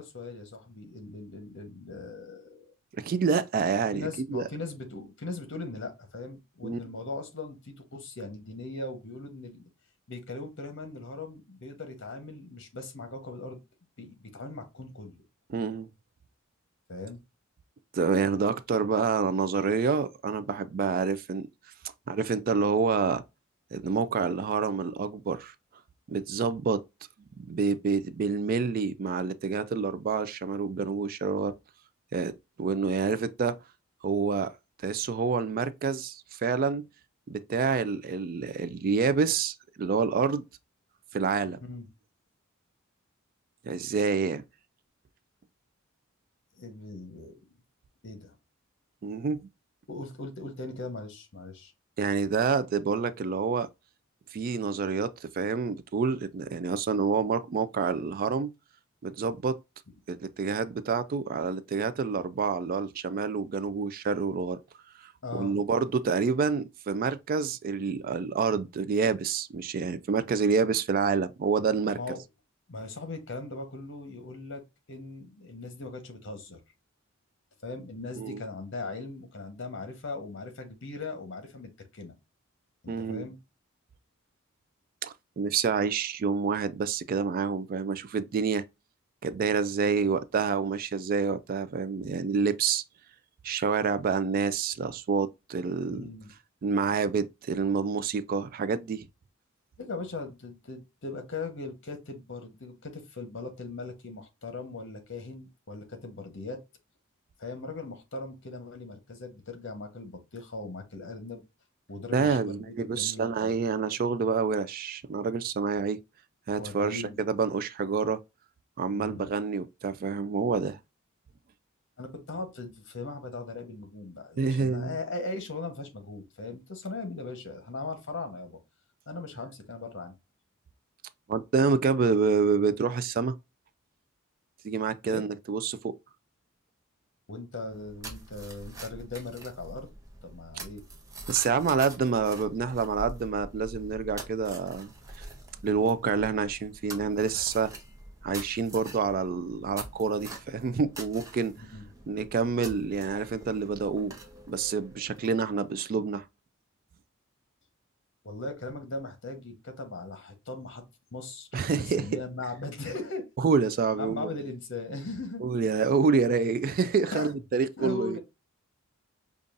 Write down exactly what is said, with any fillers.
سؤال يا صاحبي، ال ال ال ال اكيد لا، في يعني ناس اكيد ما هو لا. في ناس بتقول في ناس بتقول ان لا، فاهم، وان مم. الموضوع اصلا فيه طقوس يعني دينيه، وبيقولوا ان ال... بيتكلموا بطريقه ما ان الهرم بيقدر يتعامل مش بس مع كوكب الارض، بي... بيتعامل مع الكون كله، مم. فاهم. ده- يعني ده اكتر بقى نظرية انا بحبها. عارف ان عارف انت اللي هو ان موقع الهرم الاكبر متظبط ب... ب... بالملي مع الاتجاهات الاربعة، الشمال والجنوب والشرق والغرب. يعني- وانه يعني عارف انت، هو تحسه هو المركز فعلا بتاع ال... ال... اليابس اللي هو الارض في العالم. مم. يعني ازاي يعني؟ ال- ايه ده؟ مهم. قلت قلت قلت تاني كده، معلش معلش. يعني ده, ده بقول لك اللي هو في نظريات فاهم بتقول إن يعني أصلا هو مر- موقع الهرم متظبط الاتجاهات بتاعته على الاتجاهات الأربعة اللي هو الشمال والجنوب والشرق والغرب. وإنه اه. برضه تقريبا في مركز ال- الأرض اليابس، مش يعني في مركز اليابس في العالم، هو ده ما المركز. هو ما يا صاحبي الكلام ده بقى كله يقول لك ان الناس دي ما كانتش بتهزر، فاهم. الناس دي مم. كان عندها علم، وكان عندها معرفة، ومعرفة كبيرة، ومعرفة متدكنة، انت مم. فاهم. نفسي أعيش يوم واحد بس كده معاهم، فاهم، أشوف الدنيا كانت دايرة ازاي وقتها وماشية ازاي وقتها، فاهم، يعني اللبس، الشوارع بقى، الناس، الأصوات، ال- مم. المعابد، الم- الموسيقى، الحاجات دي. يا باشا، ت- ت- تبقى كراجل كاتب برد، كاتب في البلاط الملكي محترم، ولا كاهن، ولا كاتب برديات، فاهم. راجل محترم كده مالي مركزك، بترجع معاك البطيخة ومعاك الأرنب، وضارب لا الشبل أنا بص، الجميل أنا ده. إيه، أنا شغل بقى ورش، أنا راجل صنايعي قاعد في ورشة وريني. كده بنقش حجارة وعمال مم. بغني وبتاع، فاهم، هو ده. أنا كنت هقعد في في معبد أقعد أراقب النجوم بقى يا باشا، أي أي- أي شغلانة ما فيهاش مجهود، فاهم. أنت صنايعي مين يا باشا؟ أنا عمل فراعنة يابا. أنا مش همسك، أنا بره عني. وأنت يوم كده ب- ب- بتروح السما، تيجي معاك كده إيه؟ إنك تبص فوق. وأنت وأنت وأنت راجل دايما رجلك على الأرض، طب ما عليك. بس يا عم على قد ما بنحلم، على قد ما لازم نرجع كده للواقع اللي احنا عايشين فيه، ان احنا لسه عايشين برضو على ال... على الكورة دي، فاهم وممكن مم. نكمل، يعني عارف انت اللي بدأوه بس بشكلنا احنا، بأسلوبنا احنا. والله كلامك ده محتاج يتكتب على حيطان محطة مصر ونسميها معبد. قول يا صاحبي، معبد قول. الإنسان. قول يا قول يا رايق. خلي التاريخ كله ايه. قول.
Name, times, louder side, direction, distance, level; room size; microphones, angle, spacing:
voice 1, 0.0-2.7 3.9-9.7 10.1-13.6 14.0-15.2 16.9-17.2 41.6-41.9 46.5-47.3 48.0-48.3 49.9-51.7 65.2-65.6 71.9-72.2 72.7-76.6 77.6-82.1 82.8-83.4 95.9-96.3 99.8-106.6 107.4-111.4 111.9-113.7 116.6-117.2 118.9-119.3 122.0-128.6 129.1-130.1 135.0-135.3 137.3-139.9 140.2-140.8 151.7-151.8 158.2-160.8 161.1-163.3 163.9-165.4 167.1-167.3 167.8-168.2, left 3 dB, 60° left, 1.1 m, -39 dB
voice 2, 3.0-4.4 6.6-6.8 15.5-15.9 17.9-21.5 22.1-23.2 23.7-25.5 26.1-26.8 27.5-31.5 32.1-32.3 32.6-33.6 34.0-34.5 34.8-36.8 37.3-40.4 41.1-41.6 43.6-44.4 49.0-49.4 52.0-53.7 54.3-58.5 59.0-59.6 60.1-64.6 65.0-72.0 78.2-78.4 82.9-83.3 85.0-88.6 89.2-92.8 93.4-96.1 96.6-99.1 112.1-116.0 116.5-118.2 118.8-120.8 124.4-124.9 131.3-133.3 134.6-135.9 141.3-144.9 145.6-147.7 148.2-151.5 152.1-154.1 154.5-156.2 161.5-162.1 163.4-164.3 165.4-168.2, right 5 dB, 45° right, 0.3 m, -28 dB
sound 1, 137.7-155.6, right 2 dB, 15° right, 0.8 m, -45 dB
5.2 x 2.4 x 2.5 m
head